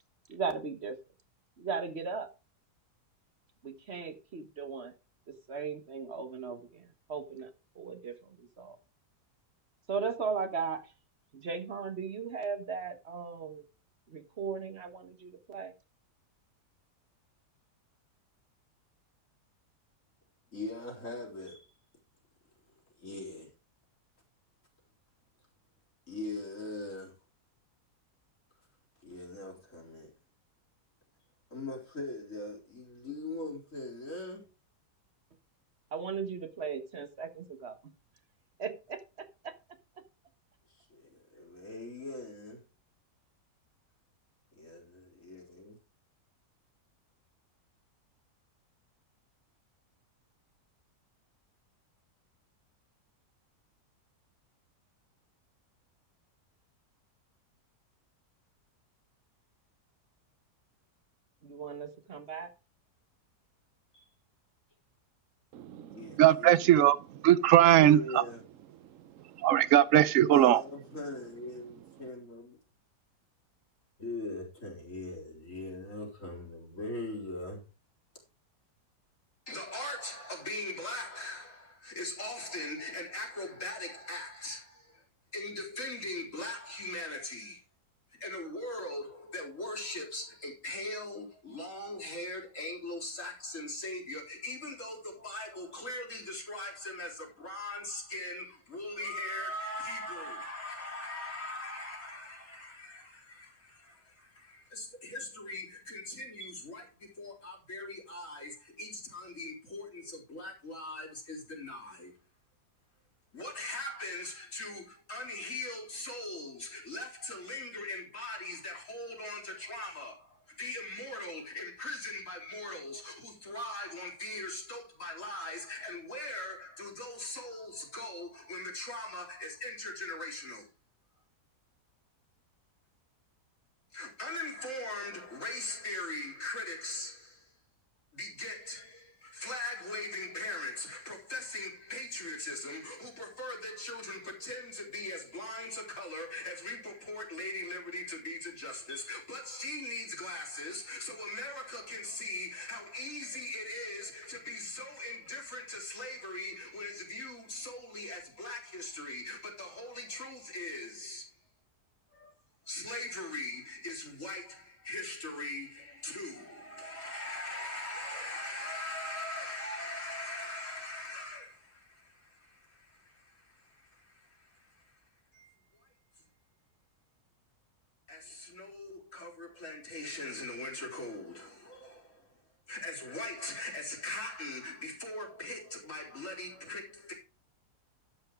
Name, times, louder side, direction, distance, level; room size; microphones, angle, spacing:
voice 1, 0.3-1.0 1.6-2.3 3.6-4.9 5.3-7.5 7.7-8.8 9.9-10.9 11.3-13.6 14.1-15.7 35.9-37.9 38.6-39.5 61.4-62.5, right 5 dB, 40° right, 1.5 m, -37 dB
voice 2, 20.5-21.7 23.0-23.5 26.1-27.1 29.0-30.1 31.5-34.4 40.9-42.6 44.5-45.8 63.9-64.0 65.9-66.6 67.7-68.4 70.3-72.6 74.0-77.6 79.5-85.0 85.3-87.6 88.1-112.2 113.3-130.7 133.9-137.5 138.1-161.3 162.1-162.3 162.7-174.8 175.3-175.5 178.1-182.2 182.7-187.1, left 2 dB, 50° left, 4.5 m, -41 dB
voice 3, 65.5-68.2 69.4-70.6, right 12 dB, 60° right, 0.9 m, -21 dB
12.5 x 5.7 x 5.0 m
omnidirectional pair, 1.8 m